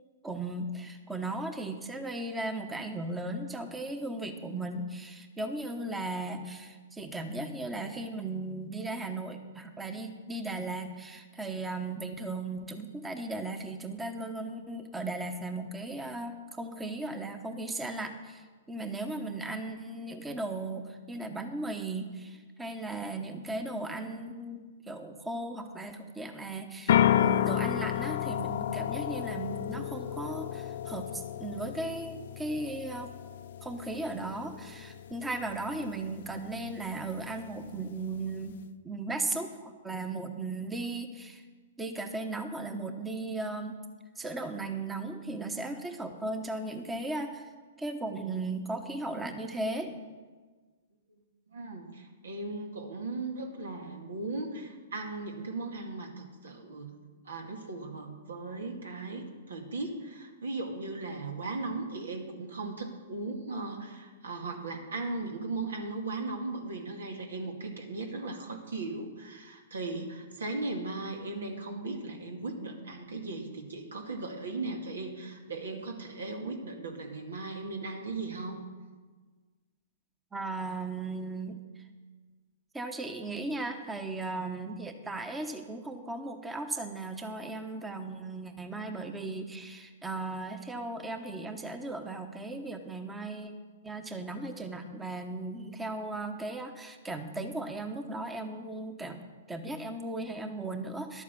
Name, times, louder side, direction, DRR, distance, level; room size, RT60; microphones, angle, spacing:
voice 1, 0.2-33.1 33.6-38.6 38.8-41.4 41.8-43.8 44.2-47.5 47.8-50.0 80.3-81.8 82.7-93.5 93.8-99.2 99.5-101.2, right 2 dB, 10° right, 6 dB, 1.0 m, -36 dB
sound 1, 26.9-38.6, left 11 dB, 65° left, 0.6 m, -32 dB
voice 2, 51.5-57.0 57.2-78.6, right 3 dB, 85° right, 3 dB, 2.2 m, -37 dB
11.5 x 8.4 x 6.9 m, 1.4 s
hypercardioid pair, 125°, 0 cm